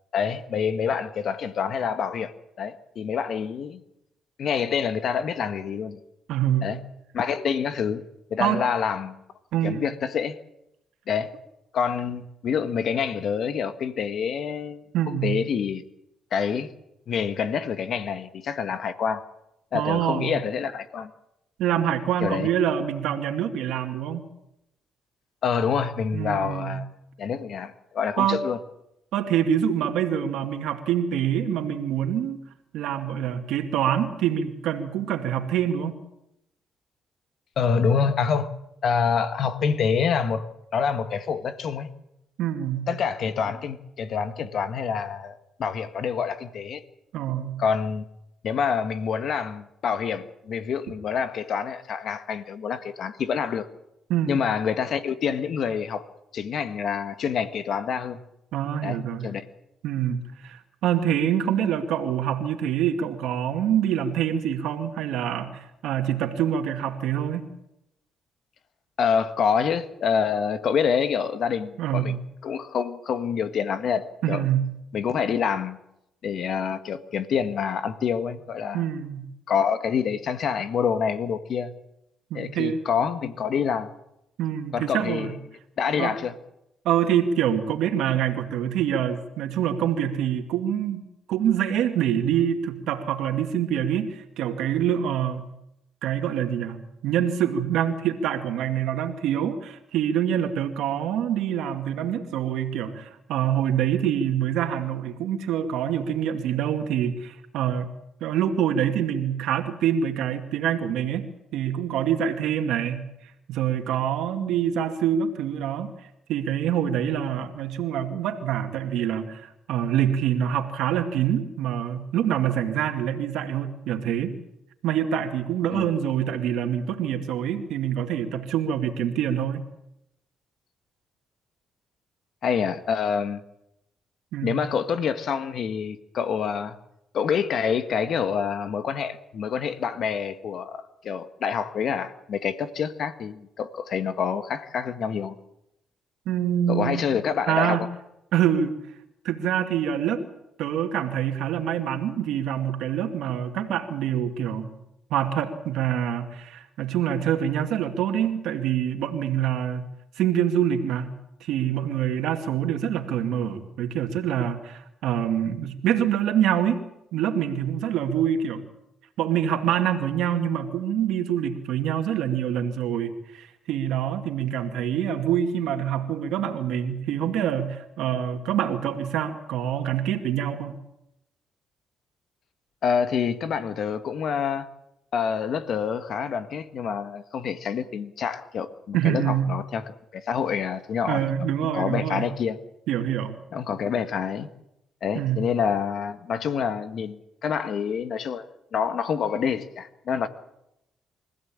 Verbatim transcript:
Đấy, mấy mấy bạn kế toán kiểm toán hay là bảo hiểm, đấy, thì mấy bạn ấy nghe cái tên là người ta đã biết làm nghề gì luôn. Ừm. Đấy, marketing các thứ, người ta Ơ. ra làm kiếm Ừm. việc rất dễ. Đấy, còn ví dụ mấy cái ngành của tớ, kiểu, kinh tế quốc tế Ừm. thì cái nghề gần nhất với cái ngành này thì chắc là làm hải quan, nên là tớ không nghĩ là Ồ! tớ sẽ làm hải quan. Làm hải quan Kiểu có đấy. nghĩa là mình vào nhà nước để làm, đúng không? Ờ, đúng rồi, mình vào, à, Ừm. nhà nước mình làm, gọi là, công Ơ, chức luôn. ơ, thế ví dụ mà bây giờ mà mình học kinh tế mà mình muốn làm, gọi là, kế toán thì mình cần cũng cần phải học thêm, đúng không? Ờ, đúng rồi. À, không, à, học kinh tế là một nó là một cái phổ rất chung ấy. Tất Ừm. cả kế toán, kinh kế toán, kiểm toán hay là bảo hiểm nó đều gọi là kinh tế hết. Ờ. Còn nếu mà mình muốn làm bảo hiểm, vì ví dụ mình muốn làm kế toán ấy, chẳng hạn ngành tớ muốn làm kế toán thì vẫn làm được, nhưng mà Ừm. người ta sẽ ưu tiên những người học chính ngành là chuyên ngành kế toán ra hơn. À, Đấy, hiểu rồi. kiểu đấy. Ừm. Ờ, thế không biết là cậu học như thế thì cậu có đi làm thêm gì không? Hay là, à, chỉ tập trung vào việc học thế thôi? Ờ, có chứ. Ờ, cậu biết đấy, kiểu, gia đình Ờ. bọn mình cũng không không nhiều tiền lắm nên là, kiểu, Ừm. mình cũng phải đi làm để, à, kiểu, kiếm tiền mà ăn tiêu ấy, gọi là, Ừm. có cái gì đấy trang trải, mua đồ này mua đồ kia. Thế Ừm, thế thì có, mình có đi làm. Ừm, Còn thế cậu chắc là thì đã đi ờ, làm chưa? ờ, thì, kiểu, cậu biết mà, ngành của tớ thì, ờ, nói chung là công việc thì cũng cũng dễ để đi thực tập hoặc là đi xin việc ấy. Kiểu, cái lượng, ờ, cái, gọi là gì nhỉ, nhân sự đang hiện tại của ngành này nó đang thiếu, thì đương nhiên là tớ có đi làm từ năm nhất rồi. Kiểu, ờ, hồi đấy thì mới ra Hà Nội cũng chưa có nhiều kinh nghiệm gì đâu, thì, ờ, ờ, lúc hồi đấy thì mình khá tự tin với cái tiếng Anh của mình ấy, thì cũng có đi dạy thêm này, rồi có đi gia sư các thứ đó. Thì cái hồi đấy là nói chung là cũng vất vả tại vì là, ờ, lịch thì nó học khá là kín, mà lúc nào mà rảnh ra thì lại đi dạy thôi, kiểu thế. Mà hiện tại thì cũng đỡ hơn Ừm. rồi tại vì là mình tốt nghiệp rồi ấy, thì mình có thể tập trung vào việc kiếm tiền thôi. Hay nhỉ? Ờ, nếu mà cậu Ừm. tốt nghiệp xong thì cậu, à, cậu nghĩ cái cái, kiểu, à, mối quan hệ mối quan hệ bạn bè của, kiểu, đại học với cả mấy cái cấp trước khác thì cậu cậu thấy nó có khác khác nhau nhiều không? Cậu có hay Ừm, chơi với các bạn ở đại học à, không? ừ, thực ra thì, ờ, lớp tớ cảm thấy khá là may mắn vì vào một cái lớp mà các bạn đều, kiểu, hòa thuận và nói chung là chơi với nhau rất là tốt ấy. Tại vì bọn mình là sinh viên du lịch mà, thì mọi người đa số đều rất là cởi mở với, kiểu, rất là, ờm, biết giúp đỡ lẫn nhau ấy. Lớp mình thì cũng rất là vui, kiểu, bọn mình học ba năm với nhau nhưng mà cũng đi du lịch với nhau rất là nhiều lần rồi. Thì đó, thì mình cảm thấy, à, vui khi mà được học cùng với các bạn của mình. Thì không biết là, ờ, các bạn của cậu thì sao? Có gắn kết với nhau không? Ờ, thì các bạn của tớ cũng, ơ, ờ, lớp tớ khá là đoàn kết nhưng mà không thể tránh được tình trạng, kiểu, một cái lớp học nó theo cái cái xã hội, à, thu nhỏ thì Ờ, nó đúng cũng rồi, có đúng bè phái rồi. này kia, Hiểu, hiểu. nó cũng có cái bè phái. Đấy, thế nên Ừm. là nói chung là nhìn các bạn ấy nói chung là nó nó không có vấn đề gì cả, nên là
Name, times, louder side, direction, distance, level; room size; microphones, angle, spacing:
voice 1, 0.1-2.3 2.6-3.8 4.4-6.0 6.6-6.8 7.1-8.0 8.3-9.2 9.6-10.4 11.1-11.3 11.7-14.9 15.2-15.8 16.3-16.7 17.1-19.2 19.7-21.1 22.2-22.5 25.4-26.9 27.2-28.6 37.6-38.5 38.8-40.4 40.7-41.9 42.9-46.8 47.6-48.1 48.4-53.6 54.3-56.0 56.3-58.2 58.8-59.5 69.0-72.2 72.4-74.4 74.9-75.8 76.2-78.9 79.5-81.7 82.3-83.9 84.7-85.3 85.8-86.3 125.7-125.9 132.4-133.4 134.4-136.8 137.1-145.3 146.7-147.9 182.8-184.7 185.1-191.2 191.7-192.6 193.5-194.5 195.0-198.4 198.7-200.3, left 7 dB, 65° left, 1.6 m, -27 dB
voice 2, 6.3-6.7 8.4-8.6 9.5-9.9 14.9-15.4 19.7-20.3 21.6-24.2 26.1-26.8 28.2-28.4 29.1-32.4 32.7-35.9 42.4-42.9 47.1-47.6 54.1-54.4 58.5-59.3 59.8-67.5 71.8-72.2 74.2-74.7 78.7-79.3 82.3-82.8 84.4-85.3 86.0-86.1 86.8-91.0 91.3-95.5 96.0-107.9 108.2-113.1 113.5-115.9 116.3-124.4 124.8-129.6 134.3-134.6 146.3-147.0 147.5-147.8 148.3-148.8 149.2-150.3 150.6-154.7 155.1-159.9 160.2-161.1 161.4-166.9 167.1-168.6 169.2-180.8 188.9-189.5 191.1-192.3 192.9-193.4 195.2-195.4, right 9 dB, 85° right, 2.3 m, -25 dB
24.5 x 15.5 x 8.8 m
cardioid pair, 90°, 0 cm